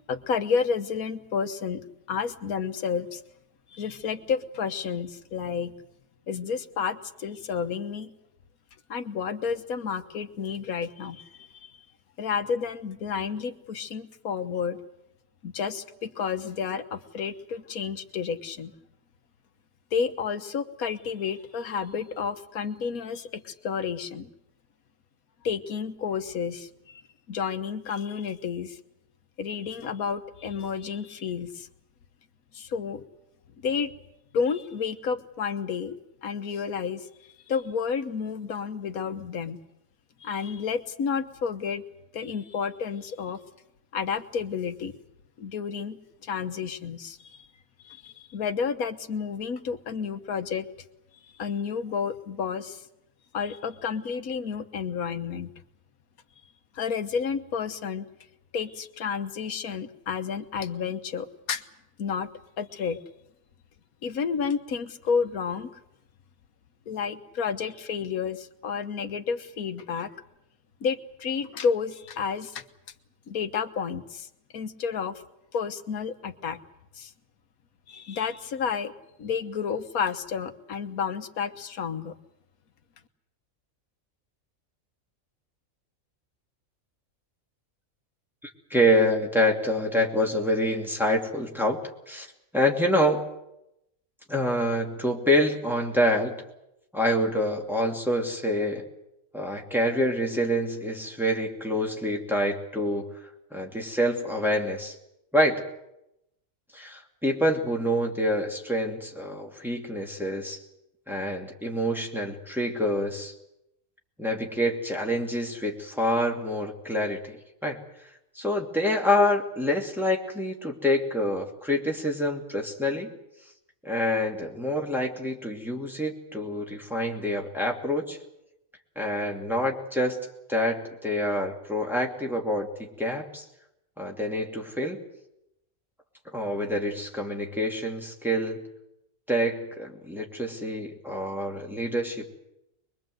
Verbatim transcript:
A career resilient person asks themselves reflective questions like: is this path still serving me? And what does the market need right now? Rather than blindly pushing forward just because they are afraid to change direction. They also cultivate a habit of continuous exploration, taking courses, joining communities, reading about emerging fields. So they don't wake up one day and realize the world moved on without them. And let's not forget the importance of adaptability during transitions. Whether that's moving to a new project, a new bo- boss, or a completely new environment. A resilient person takes transition as an adventure, not a threat. Even when things go wrong, like project failures or negative feedback, they treat those as data points instead of personal attacks. That's why they grow faster and bounce back stronger. Okay, that uh, that was a very insightful thought. And you know, uh, to build on that, I would uh, also say uh, career resilience is very closely tied to uh, the self-awareness, right? People who know their strengths, uh, weaknesses, and emotional triggers navigate challenges with far more clarity, right? So they are less likely to take uh, criticism personally and more likely to use it to refine their approach, and not just that they are proactive about the gaps uh, they need to fill, or whether it's communication skill, tech, uh, literacy, or leadership.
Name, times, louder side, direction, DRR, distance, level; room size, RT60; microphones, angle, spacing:
voice 1, 0.1-3.2 3.7-5.7 6.3-8.1 8.9-11.7 12.2-14.8 15.4-18.7 19.9-24.3 25.4-27.0 27.3-28.8 29.4-31.7 32.5-33.0 33.6-33.9 34.3-35.9 36.2-37.1 37.5-39.6 40.2-41.8 42.1-43.4 43.9-44.9 45.4-47.5 47.8-50.7 51.4-52.8 53.3-55.5 56.7-58.0 58.5-61.6 62.0-62.3 62.6-63.0 64.0-65.8 66.9-70.1 70.8-72.6 73.3-74.3 74.5-75.2 75.5-76.6 76.9-77.1 77.9-78.9 79.2-82.1, left 6 dB, 85° left, 9 dB, 1.6 m, -31 dB
voice 2, 88.4-91.8 92.1-92.3 92.5-93.2 94.3-96.4 96.9-98.9 99.3-105.0 105.3-105.6 106.7-110.6 111.1-113.3 114.2-117.8 118.3-123.1 123.8-128.2 129.0-130.2 130.5-133.4 134.0-135.0 136.3-138.6 139.3-142.4, equal, ahead, 0 dB, 2.6 m, -27 dB
23.0 x 22.5 x 7.9 m, 0.86 s
omnidirectional pair, 1.5 m